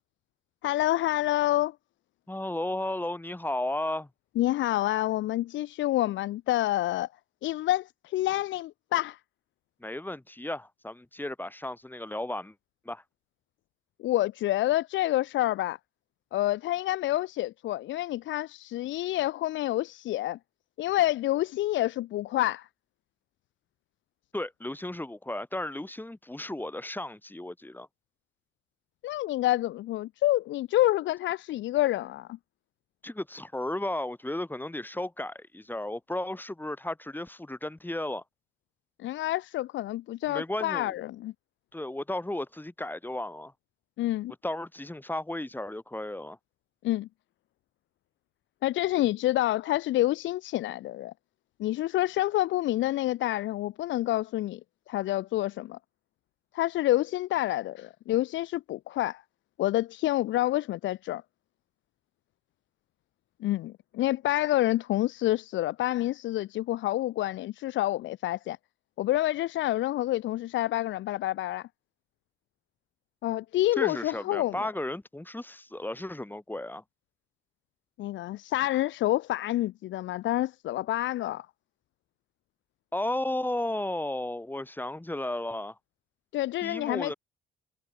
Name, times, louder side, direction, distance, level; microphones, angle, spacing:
voice 1, 0.6-1.7 4.4-7.1 7.4-9.2 14.0-15.8 16.3-20.4 20.8-22.7 29.0-32.4 39.0-41.3 44.0-44.3 46.8-47.1 48.6-51.1 51.6-54.6 54.9-55.8 56.5-59.2 59.6-61.2 63.4-68.6 69.0-71.7 73.2-74.7 78.0-81.5 86.3-87.1, left 15 dB, 70° left, 0.5 m, -28 dB
voice 2, 2.3-4.1 9.8-12.5 12.8-13.0 24.3-27.9 33.0-38.2 40.3-40.9 41.7-43.5 44.4-46.4 73.8-76.8 82.9-85.8 86.6-87.1, left 1 dB, 10° left, 3.1 m, -34 dB
cardioid pair, 90°, 20 cm